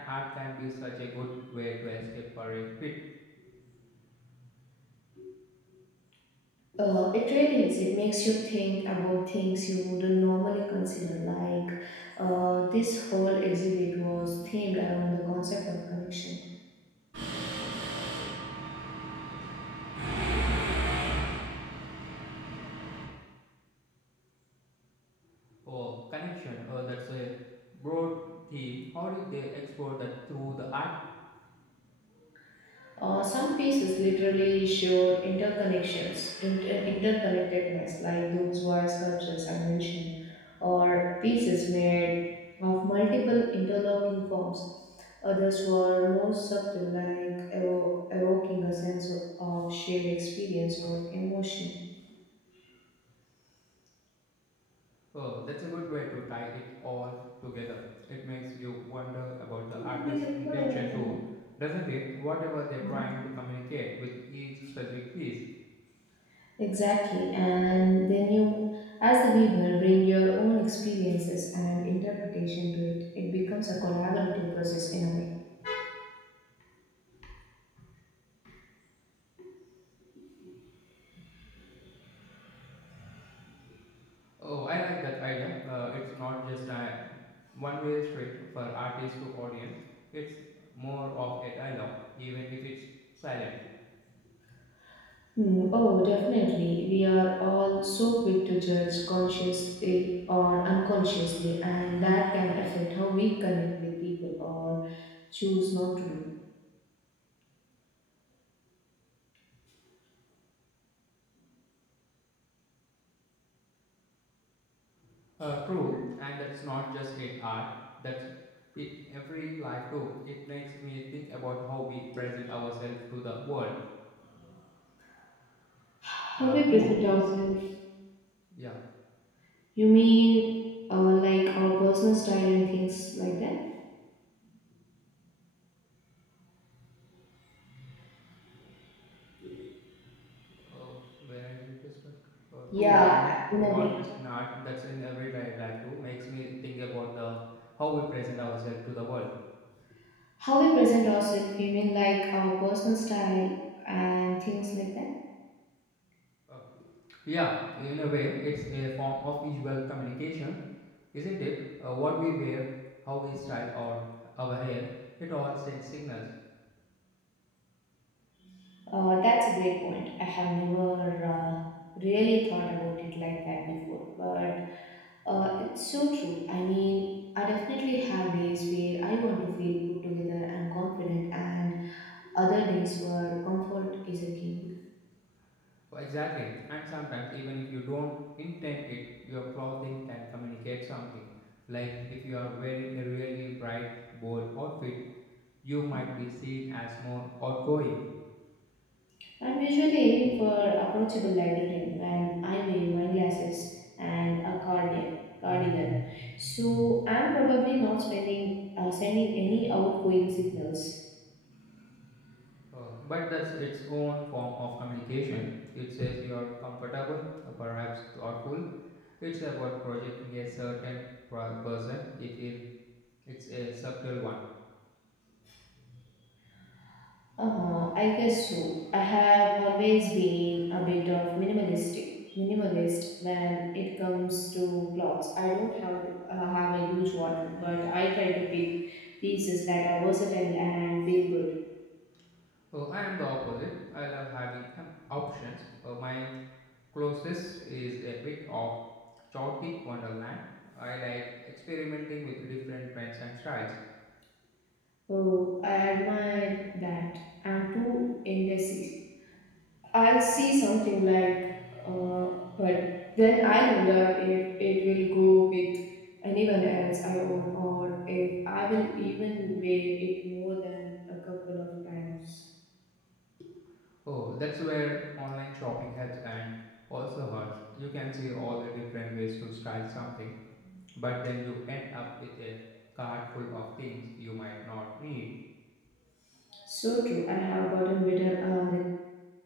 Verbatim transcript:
Art can be such a good way to escape for a bit. Uh, it really is. It makes you think about things you wouldn't normally consider. Like uh, this whole exhibit was themed around the concept of connection. Oh, connection. Oh, that's a broad theme. How did they explore that through the art? Uh, some pieces literally showed interconnections, inter- interconnectedness, like those wire sculptures I mentioned, or pieces made of multiple interlocking forms. Others were more subtle, like evo- evoking a sense of, of shared experience or emotion. Oh, that's a good way to tie it all together. It makes you wonder about the artist's intention too, doesn't it? Whatever they're trying to communicate with each specific piece. Exactly, and then you, as the viewer, bring your own experiences and interpretation to it. It becomes a collaborative process in a way. Oh, I like that idea. Uh, it's not just a one-way street for artist to audience. It's more of a dialogue, even if it's silent. Hmm, oh, definitely. We are all so quick to judge consciously or unconsciously, and that can affect how we connect with people or choose not to do. Uh, true, and that's not just in art. That's in every life too. It makes me think about how we present ourselves to the world. How Uh, we too. present ourselves. Yeah. You mean uh, like our personal style and things like that? Oh, where I did discuss. Uh, true, Yeah, not in a not way. just in art. That's in everyday life too. Makes me think about the how we present ourselves to the world. How we present ourselves, you mean like our personal style and things like that? Uh, yeah, in a way, it's a form of visual communication, isn't it? Uh, what we wear, how we style our our hair, it all sends signals. Uh, that's a great point. I have never uh, really thought about it like that before, but uh, it's so true. I mean, I definitely have days where I want to feel put together and confident, and other days where comfort is a king. Oh, exactly. And sometimes, even if you don't intend it, your clothing can communicate something. Like if you are wearing a really bright, bold outfit, you might be seen as more outgoing. I'm usually aiming for approachable lighting when I wear wine glasses and a cardigan. Cardigan. So I'm probably not spending uh, sending any outgoing signals. Uh, but that's its own form of communication. It says you are comfortable, uh, perhaps thoughtful. It's about projecting a certain pro- person, if in it's a subtle one. Uh-huh, I guess so. I have always been a bit of minimalistic, minimalist when it comes to clothes. I don't have to uh, have a huge wardrobe, but I try to pick pieces that are versatile and feel good. Uh, I am the opposite. I love having um, options. Uh, my closest is a bit of chaotic wonderland. I like experimenting with different trends and styles. Oh, I admire that. I'm too indecisive. I'll see something like, uh, but then I'll wonder if it will go with anyone else I own or if I will even wear it more than a couple of times. Oh, that's where online shopping helps and also hurts. You can see all the different ways to style something, but then you end up with a cart full of things you might not need. So true. I have gotten better uh,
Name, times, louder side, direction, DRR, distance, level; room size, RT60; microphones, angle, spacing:
voice 1, 0.0-2.9 25.6-27.3 27.7-31.1 55.1-57.8 58.1-61.2 61.6-65.4 84.4-87.2 87.5-89.7 90.1-90.3 90.7-92.7 93.2-93.7 115.4-117.7 118.0-118.2 118.8-123.8 126.4-127.0 128.5-128.8 140.7-142.1 142.5-143.3 143.6-147.4 147.8-149.3 156.5-156.9 157.2-160.6 161.1-162.7 163.0-164.1 164.4-164.9 165.2-166.3 185.9-191.3 191.7-193.9 194.1-194.9 195.6-198.2 212.7-218.6 219.0-221.0 221.3-222.6 223.3-224.4 242.7-246.3 246.9-248.7 249.3-250.4 250.7-253.7 273.4-273.5 274.1-276.5 276.9-280.3 280.9-282.6 282.9-285.3, left 1 dB, 15° left, -5 dB, 1.1 m, -36 dB
voice 2, 6.7-16.4 32.7-42.1 42.6-44.6 45.2-51.7 59.7-61.0 62.8-62.9 66.6-75.2 75.6-75.9 80.4-80.5 82.3-82.4 82.9-83.2 94.8-95.0 95.4-105.0 105.3-106.3 124.5-124.6 126.0-127.6 129.8-130.5 130.9-133.6 139.4-139.7 140.7-140.8 142.7-143.9 150.4-153.5 153.8-155.1 168.9-177.0 177.3-184.7 195.9-196.0 199.4-203.6 204.0-205.1 205.4-208.5 208.8-210.9 226.8-227.0 227.4-241.5 255.1-258.9 259.9-261.4 261.7-262.8 263.2-265.7 266.2-272.4 280.7-280.8 286.7-288.8, equal, 35° left, -3 dB, 1.0 m, -28 dB
Mechanisms, 17.1-23.0, right 1 dB, 75° right, 1.2 m, -34 dB
7.0 x 4.7 x 2.8 m, 1.2 s
head